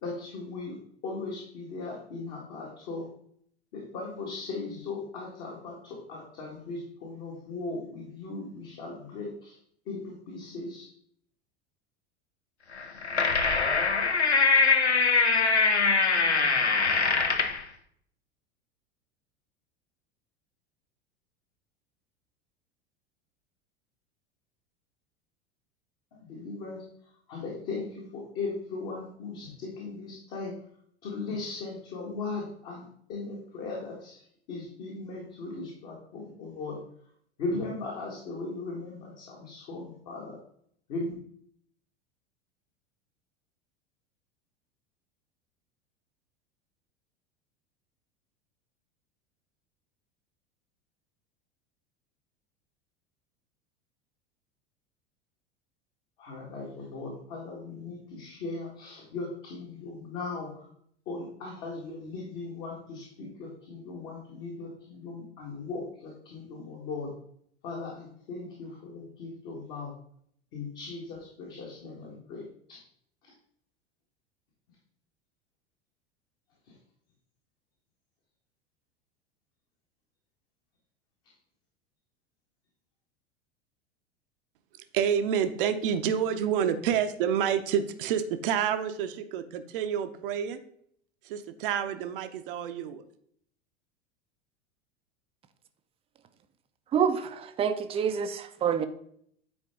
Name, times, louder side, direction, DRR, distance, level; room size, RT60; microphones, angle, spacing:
voice 1, 0.0-3.1 3.7-9.6 9.9-10.9 26.1-30.6 31.0-36.8 37.4-40.4 40.9-41.1 56.2-60.7 61.1-67.1 67.6-69.9 70.5-72.8 73.2-73.3 76.6-76.7, left 3 dB, 45° left, -3 dB, 2.0 m, -38 dB
sound 1, 12.8-17.6, left 4 dB, 80° left, 0.8 m, -23 dB
voice 2, 84.9-90.6 91.2-93.0, right 8 dB, 55° right, 10 dB, 0.8 m, -28 dB
voice 3, 96.9-98.9, right 7 dB, 20° right, 9 dB, 0.5 m, -27 dB
9.6 x 4.4 x 3.7 m, 0.66 s
figure-of-eight pair, 80°, 33 cm